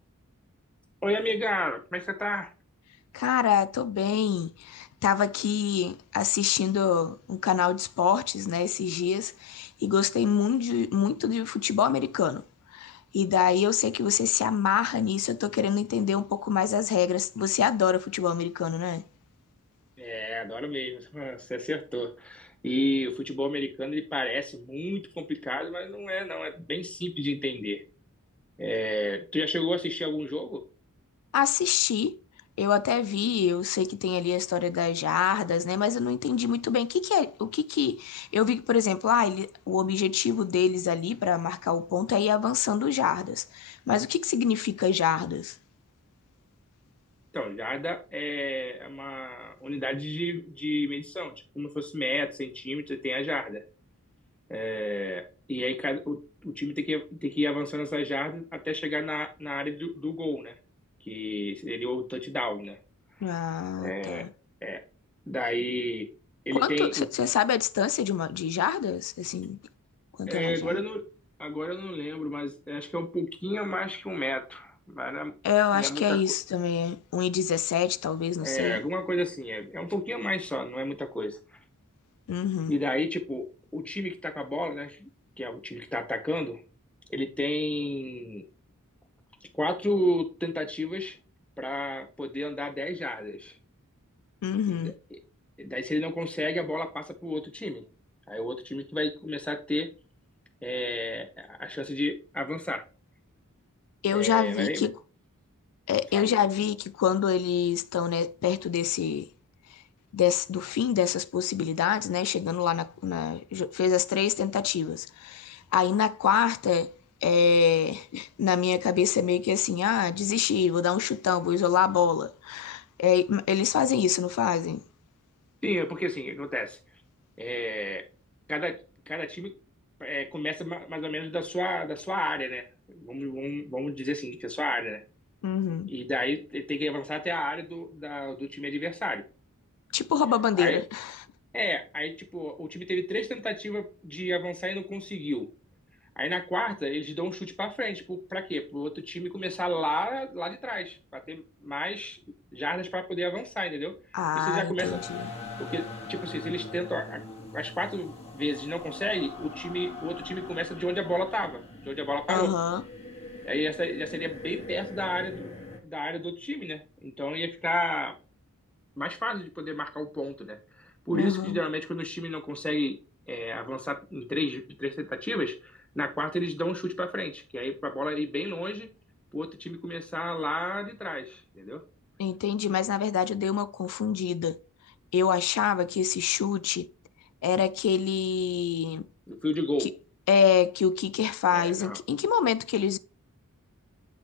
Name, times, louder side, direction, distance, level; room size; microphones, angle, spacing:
voice 1, 1.0-2.5 20.0-27.8 28.6-30.6 47.3-53.6 54.5-60.5 61.0-62.8 63.5-64.3 64.6-64.8 65.3-66.1 66.5-67.1 70.3-71.0 71.4-75.3 75.7-76.2 78.4-81.4 82.7-83.4 83.7-85.1 85.4-86.6 87.1-88.5 89.5-91.2 91.6-93.5 94.6-94.9 95.6-97.8 98.3-99.9 100.6-102.8 104.1-104.9 106.1-106.3 125.6-126.8 127.4-128.0 128.5-128.7 129.1-129.5 130.0-135.0 135.9-139.2 140.5-140.8 141.5-145.4 146.2-152.2 152.5-153.9 154.3-155.0 155.7-155.8 156.1-162.5 163.4-165.5 165.8-168.1 169.0-170.6 171.1-173.0 173.3-178.9 179.3-181.8 189.3-189.9 191.5-192.0, left 1 dB, 5° left, 1.0 m, -32 dB
voice 2, 3.1-12.4 12.7-19.0 31.3-32.2 32.6-45.5 63.2-64.3 66.5-69.6 70.2-70.8 75.4-78.8 82.3-82.7 94.4-94.9 104.0-104.9 105.9-109.3 110.1-116.9 117.2-124.8 135.4-135.9 139.9-141.1 154.1-155.3 162.3-162.8 171.1-171.6 182.2-184.6 185.1-186.9 187.4-189.1 189.8-189.9 190.3-193.0, left 8 dB, 80° left, 0.3 m, -26 dB
sound 1, 154.8-165.8, left 3 dB, 30° left, 1.5 m, -42 dB
9.0 x 4.0 x 3.0 m
head